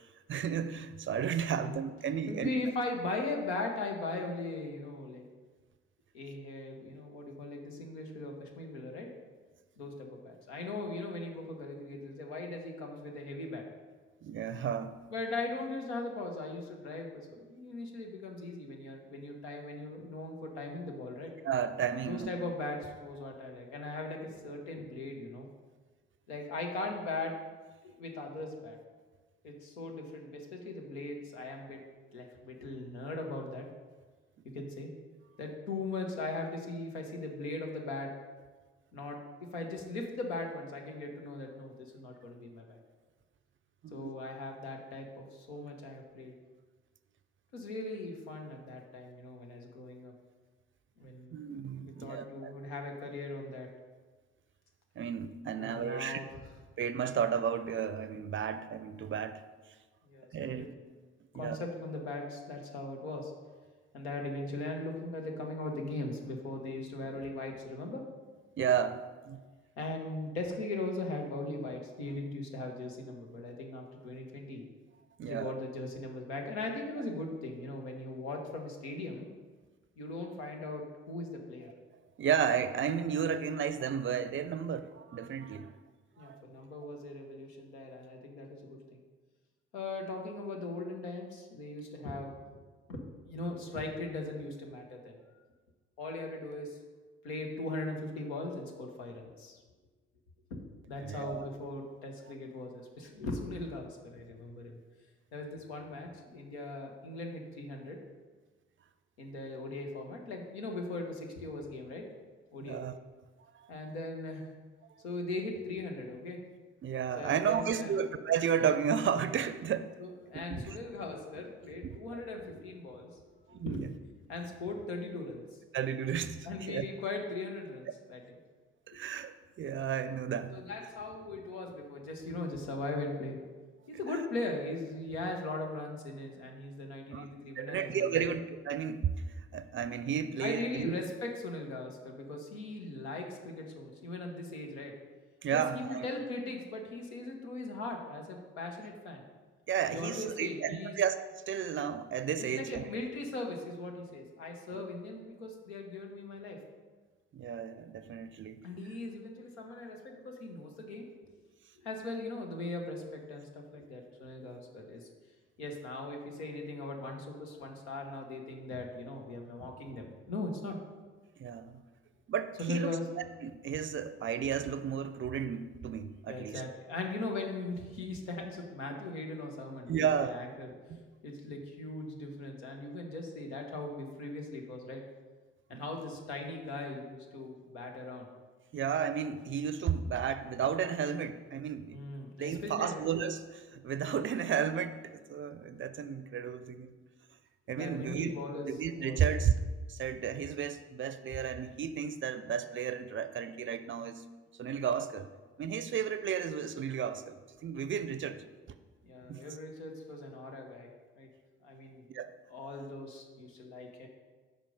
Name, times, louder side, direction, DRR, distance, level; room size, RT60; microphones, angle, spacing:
voice 1, 0.3-2.5 14.2-14.9 21.4-22.3 43.8-44.1 51.3-52.5 55.0-56.2 56.8-59.4 60.3-60.7 61.3-61.6 68.6-69.4 75.2-75.5 82.2-85.7 86.2-86.4 101.0-101.5 112.6-112.9 113.5-113.7 116.8-119.9 120.3-120.8 121.8-122.2 123.5-123.9 125.7-126.8 128.9-130.6 137.1-137.3 137.6-139.2 139.5-140.9 145.4-146.1 149.7-152.9 154.8-154.9 157.3-158.6 171.4-171.8 172.3-172.9 173.4-176.6 179.9-180.4 185.7-185.8 188.7-192.0 192.4-196.9 197.7-198.4 198.6-199.5 199.9-204.2 204.6-205.3 205.6-207.4 207.6-208.4 209.3-209.4 212.1-212.3, right 8 dB, 40° right, 12 dB, 0.5 m, -33 dB
voice 2, 2.3-5.3 6.1-9.1 9.8-13.6 15.1-21.3 22.1-25.5 26.3-27.3 27.8-28.8 29.4-31.8 32.1-33.6 34.5-34.9 35.4-38.1 38.9-42.8 43.9-46.3 47.5-50.1 51.0-51.4 51.9-53.7 55.6-56.3 60.0-60.7 61.3-63.3 63.9-68.0 69.8-74.6 75.2-79.3 80.0-81.7 86.2-89.0 89.7-92.4 92.9-93.0 93.3-95.2 96.0-96.8 97.2-99.6 100.5-100.6 100.9-104.8 105.3-108.0 109.2-112.1 112.5-112.8 113.7-114.4 115.0-116.4 117.2-118.0 120.0-123.2 123.5-123.8 124.3-125.4 126.4-128.4 130.5-133.5 133.9-138.3 140.4-144.9 145.5-149.2 149.9-151.0 152.4-156.6 158.6-161.1 161.8-165.1 165.6-170.8 172.6-173.0 176.3-185.0 185.7-188.3 191.9-193.0 197.7-198.7 198.9-199.2 209.0-210.9 211.2-211.3 211.6-212.0 212.5-214.1, left 2 dB, 90° left, 2 dB, 0.8 m, -39 dB
5.1 x 4.5 x 5.1 m, 1.3 s
hypercardioid pair, 40°, 32 cm